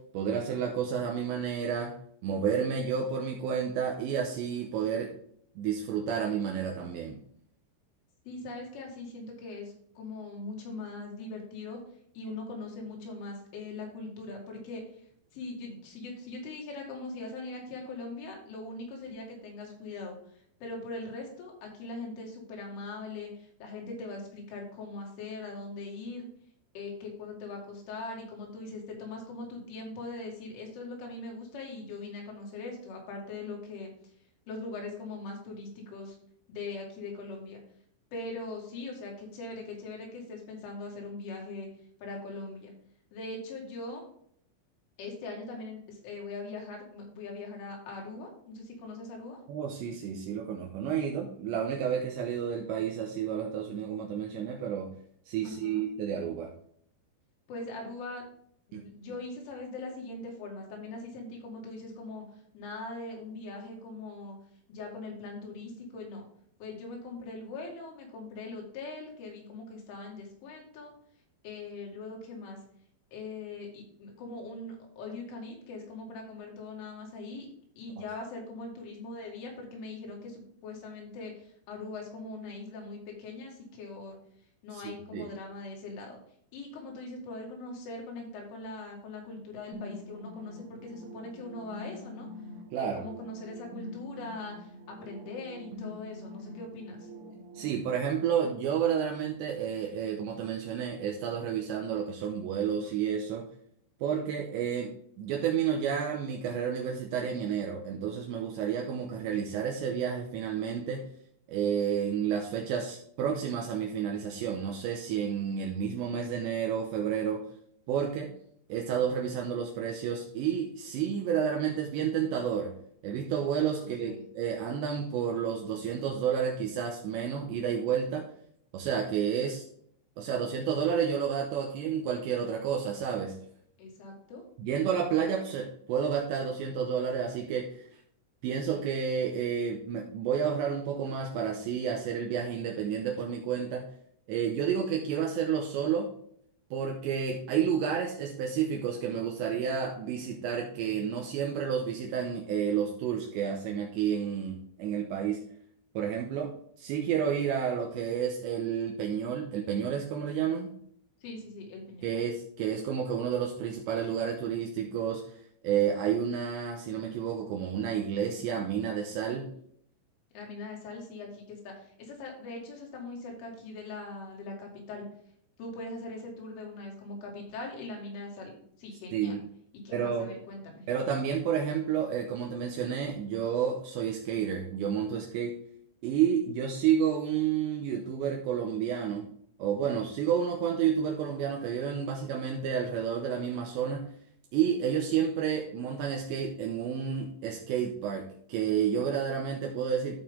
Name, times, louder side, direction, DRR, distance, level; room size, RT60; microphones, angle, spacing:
voice 1, 0.0-1.9 2.2-5.1 5.6-7.2 49.5-54.9 55.3-56.5 58.7-58.8 84.7-85.3 92.7-93.0 97.5-103.5 104.0-111.1 111.5-117.4 117.9-118.3 118.7-122.7 123.0-128.3 128.7-129.7 130.2-133.4 134.6-138.0 138.4-143.9 144.3-146.1 146.7-155.4 155.9-160.7 162.0-165.4 165.6-169.5 179.1-179.4 179.9-180.3 180.9-185.6 186.0-189.3 189.6-194.1 194.5-200.1, right 8 dB, 80° right, 1 dB, 2.9 m, -30 dB
voice 2, 8.3-11.8 12.1-15.1 15.3-26.3 26.7-33.9 34.5-36.2 36.5-37.6 38.1-41.7 42.0-42.7 43.1-44.0 45.0-49.4 55.4-55.8 57.5-58.3 58.7-64.4 64.7-66.3 66.6-70.9 71.4-72.6 73.1-77.5 77.8-84.2 84.6-86.2 86.5-92.3 92.8-97.1 123.8-124.2 133.8-134.4 161.2-162.1 170.3-175.1 175.6-179.4 179.9-180.9, left 3 dB, 90° left, 0 dB, 4.5 m, -41 dB
sound 1, 89.7-97.7, left 1 dB, 60° right, 2.7 m, -45 dB
13.0 x 4.9 x 3.7 m, 0.65 s
omnidirectional pair, 5.4 m